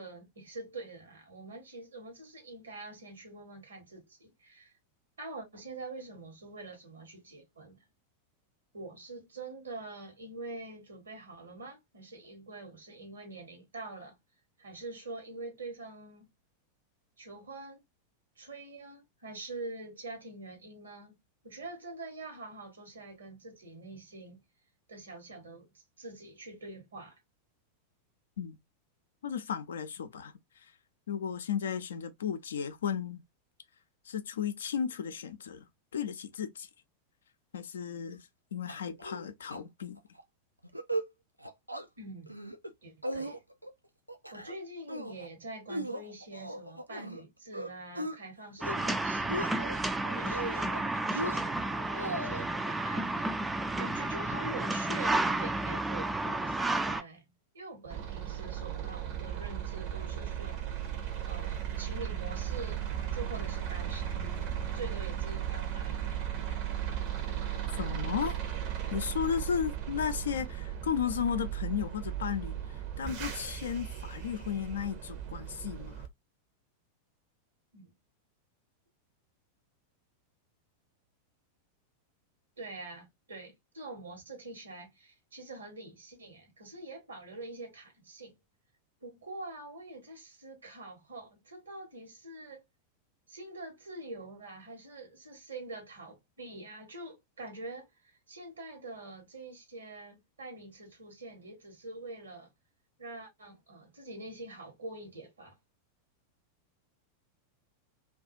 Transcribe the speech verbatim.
嗯，也是对的啦。我们其实我们这是应该要先去问问看自己，啊，我现在为什么是为了什么去结婚呢？我是真的因为准备好了吗？还是因为我是因为年龄到了？还是说因为对方求婚、催呀、还是家庭原因呢？我觉得真的要好好坐下来跟自己内心的小小的自己去对话。嗯，或者反过来说吧，如果现在选择不结婚，是出于清楚的选择，对得起自己，还是因为害怕而逃避？嗯，也对。我最近也在关注一些什么伴侣制啊、开放式婚姻，因为我们平时所抱的认知都是说，呃，情侣模式做婚是单身，最多也只有什么？你说的是那些共同生活的朋友或者伴侣，但不签法律婚姻那一种关系吗？嗯，对啊，对，这种模式听起来其实很理性诶，可是也保留了一些弹性。不过啊，我也在思考吼，这到底是新的自由啦，还是是新的逃避啊？就感觉现代的这些代名词出现，也只是为了让呃自己内心好过一点吧。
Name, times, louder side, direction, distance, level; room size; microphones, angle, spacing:
voice 1, 0.0-4.7 5.2-7.8 8.7-14.2 14.6-16.3 17.2-17.8 18.4-21.2 21.4-24.4 24.9-27.2 42.0-42.4 42.8-43.4 44.3-49.6 50.0-60.8 61.2-62.8 63.1-64.2 64.7-66.1 77.7-77.9 82.6-88.4 89.0-92.6 93.3-102.5 103.0-105.6, right 2 dB, 70° right, 1.0 m, -45 dB
voice 2, 29.2-30.3 31.1-33.2 34.1-35.6 35.9-36.7 37.5-40.0 67.8-68.4 68.9-76.1, left 8 dB, 65° left, 0.4 m, -34 dB
sound 1, 38.7-39.2 39.5-39.6 40.0-40.2 40.6-41.1 41.4-41.9 42.3-42.7 43.0-43.7 44.1-44.6 44.9-45.3 45.7-47.2 47.5-48.2 48.5-48.9 49.2-49.8 50.2-50.8 51.1-52.5, right 1 dB, 90° right, 0.4 m, -38 dB
sound 2, 48.6-57.0, right 2 dB, 10° right, 0.3 m, -31 dB
sound 3, 57.9-76.1, right 10 dB, 40° right, 0.6 m, -36 dB
2.3 x 2.3 x 2.6 m
figure-of-eight pair, 90°, 0 cm